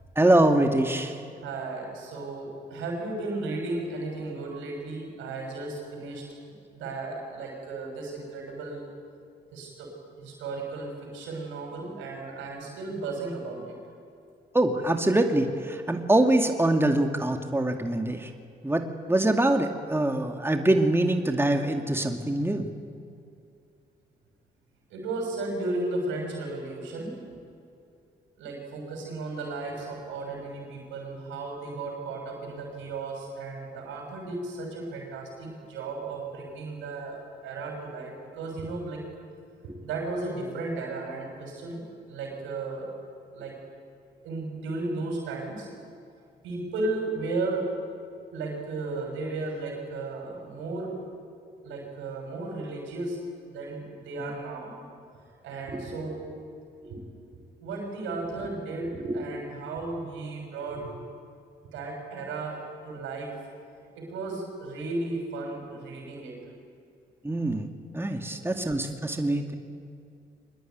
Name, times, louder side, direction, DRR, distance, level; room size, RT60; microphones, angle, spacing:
voice 1, 0.2-1.2 14.5-18.3 18.6-18.8 19.1-22.7 54.2-54.3 67.2-67.7 67.9-69.5, right 1 dB, 10° right, 4 dB, 2.4 m, -24 dB
voice 2, 1.4-6.2 6.7-8.9 9.5-9.9 10.2-13.8 24.9-27.2 28.4-39.0 39.6-41.8 42.1-43.0 43.3-43.6 44.2-45.7 46.4-47.8 48.3-51.0 51.6-53.2 53.5-54.7 55.4-56.3 56.8-57.0 57.3-61.0 61.7-63.3 63.9-66.4 68.3-68.6, right 3 dB, 80° right, 1 dB, 6.4 m, -34 dB
23.5 x 20.5 x 9.4 m, 2.4 s
supercardioid pair, 50°, 20 cm